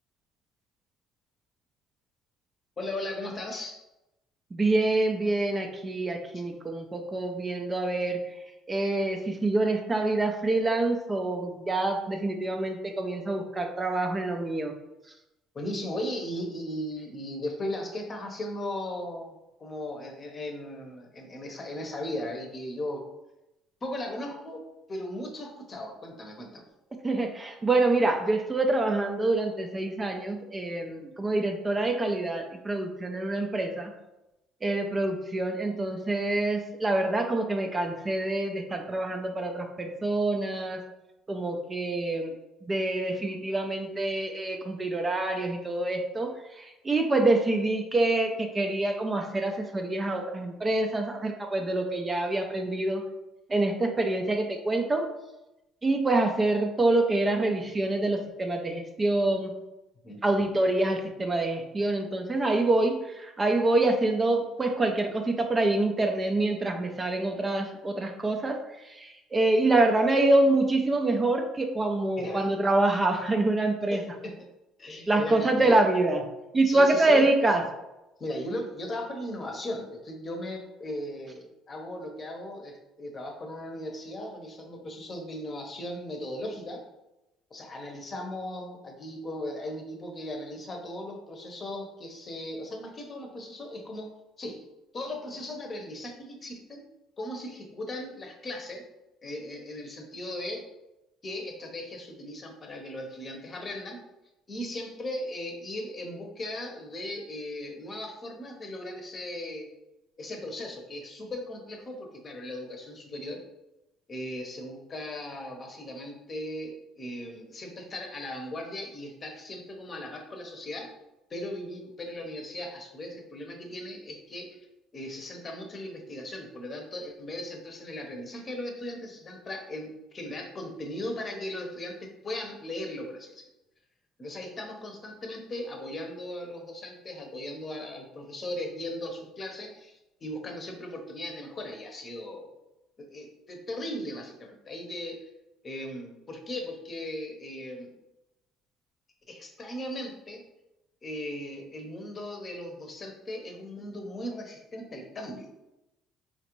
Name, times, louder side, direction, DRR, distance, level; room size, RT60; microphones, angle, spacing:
voice 1, 2.8-3.8 15.5-19.3 19.6-23.0 23.8-24.6 24.9-26.6 60.0-60.2 72.2-72.5 73.9-74.3 74.8-75.8 76.6-77.3 78.2-86.8 87.5-94.6 94.9-96.8 97.2-98.8 99.2-100.6 101.2-104.0 104.5-109.7 110.2-113.4 114.1-120.9 121.3-124.6 124.9-133.5 134.2-139.9 140.2-142.6 143.0-145.3 145.6-147.9 149.3-150.4 151.0-155.5, left 1 dB, 35° left, 2 dB, 0.8 m, -37 dB
voice 2, 4.5-8.2 8.7-14.7 27.0-33.9 34.6-40.8 41.3-42.3 42.6-53.0 53.5-55.1 55.8-59.5 60.2-74.0 75.1-76.2 76.5-77.6, right 2 dB, 25° right, 4 dB, 0.4 m, -26 dB
4.1 x 2.4 x 3.0 m, 0.95 s
supercardioid pair, 90°, 0 cm